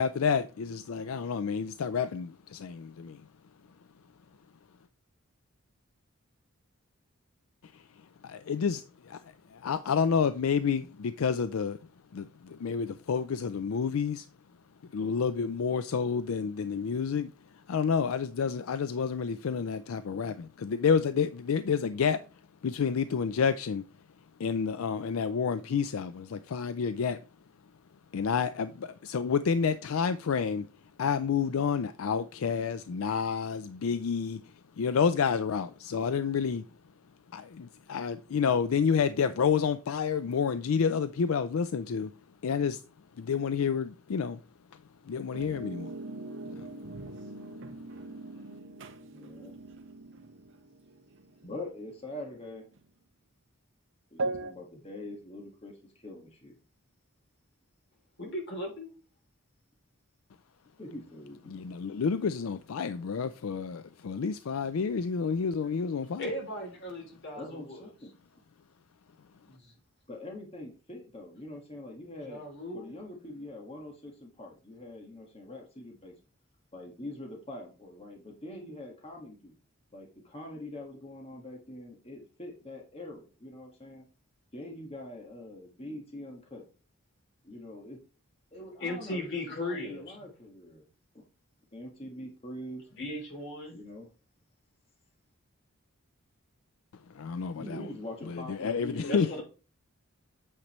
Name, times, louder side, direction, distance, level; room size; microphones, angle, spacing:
voice 1, 0.0-3.2 7.7-7.8 8.2-9.2 9.5-11.8 12.1-14.3 14.9-17.3 17.7-22.2 22.6-23.8 24.4-27.2 28.1-30.7 31.0-34.4 34.8-36.6 37.3-42.1 42.4-42.8 43.2-44.4 45.1-45.9 61.5-66.2 97.2-97.6 98.3-99.4, left 6 dB, 75° left, 0.4 m, -29 dB
sound 1, 45.3-52.1 52.8-52.9 54.2-54.5, right 2 dB, 60° right, 0.8 m, -40 dB
voice 2, 49.0-49.5 51.4-52.7 54.1-56.5 60.8-61.8 67.3-68.1 70.1-72.4 72.7-76.1 76.7-79.5 79.9-84.0 84.5-86.6 87.4-88.0 88.5-90.9 91.1-91.2 91.7-92.8 93.7-94.1 97.5-99.4, left 1 dB, 30° left, 1.7 m, -44 dB
voice 3, 58.2-58.9 66.2-67.9 69.5-69.7 72.2-72.9 88.8-90.2 92.9-93.8 98.9-99.4, left 1 dB, 55° left, 3.2 m, -37 dB
8.8 x 6.6 x 3.1 m
head